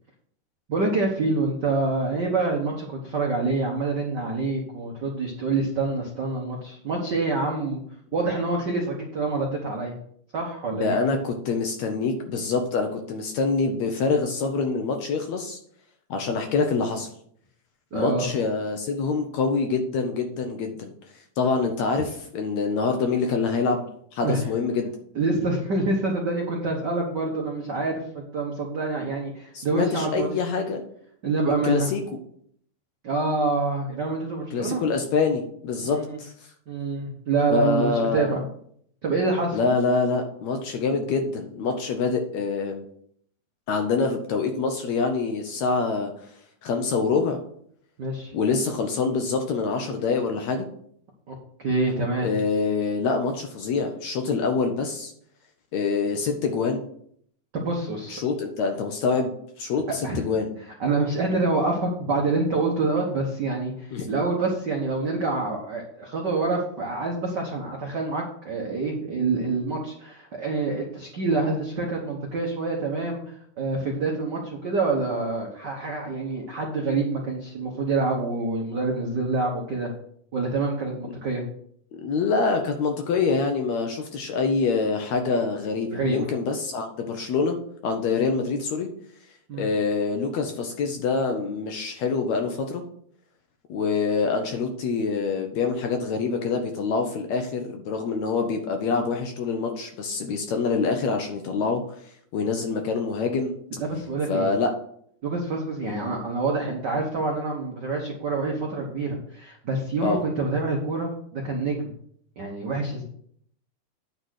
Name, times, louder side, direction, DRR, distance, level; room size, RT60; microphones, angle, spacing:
voice 1, 0.7-7.8 8.1-10.0 10.3-11.0 17.9-18.2 24.2-24.4 25.1-30.3 31.2-31.9 33.0-34.8 35.8-36.2 36.7-38.4 39.0-39.6 48.0-48.3 51.3-52.3 57.5-58.2 60.0-60.2 60.8-79.9 80.3-81.4 84.4-84.5 85.9-86.3 89.5-89.7 103.8-104.5 105.2-111.9 112.4-113.0, right 3 dB, 80° right, -1 dB, 0.9 m, -26 dB
voice 2, 10.7-15.6 16.1-17.1 17.9-20.9 21.4-23.8 24.1-24.9 29.5-30.9 31.6-32.0 34.5-36.5 37.5-38.4 39.5-42.8 43.7-46.3 46.6-47.4 48.3-50.7 52.2-55.1 55.7-56.9 58.1-59.3 59.6-60.5 63.9-64.1 81.9-87.6 87.8-88.9 89.6-92.8 93.7-103.5 104.3-104.7 105.8-106.0 110.0-110.2, left 4 dB, 70° left, 4 dB, 1.7 m, -25 dB
9.6 x 4.0 x 6.3 m, 0.66 s
omnidirectional pair, 3.9 m